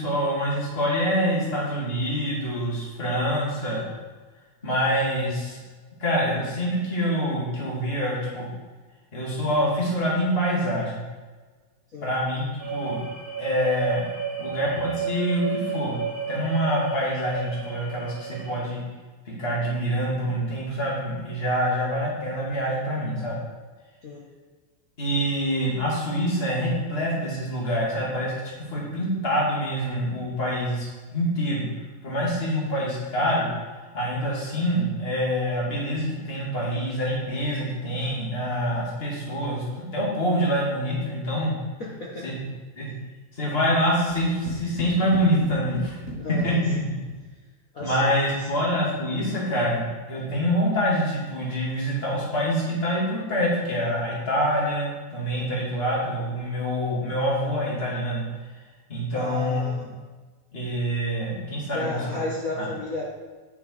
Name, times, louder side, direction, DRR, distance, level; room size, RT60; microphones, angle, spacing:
voice 1, 0.0-3.8 4.6-5.6 6.0-8.5 9.1-11.0 12.0-13.0 13.4-14.1 14.4-16.0 16.3-18.8 19.4-23.4 25.0-28.3 28.6-31.6 32.0-33.5 33.9-41.5 42.2-42.3 42.8-42.9 43.3-46.0 46.4-46.9 47.8-58.2 58.9-59.7 60.5-62.2 62.6-62.7, equal, 20° left, -5 dB, 2.5 m, -26 dB
sound 1, 12.6-18.6, right 7 dB, 35° right, 0.8 m, -32 dB
voice 2, 41.8-42.3 46.2-47.0 47.7-48.5 59.1-60.0 61.7-63.0, left 2 dB, 80° left, -4 dB, 0.7 m, -34 dB
sound 2, 44.1-47.3, left 1 dB, 40° left, 1.4 m, -37 dB
9.8 x 6.1 x 4.7 m, 1.3 s
omnidirectional pair, 3.3 m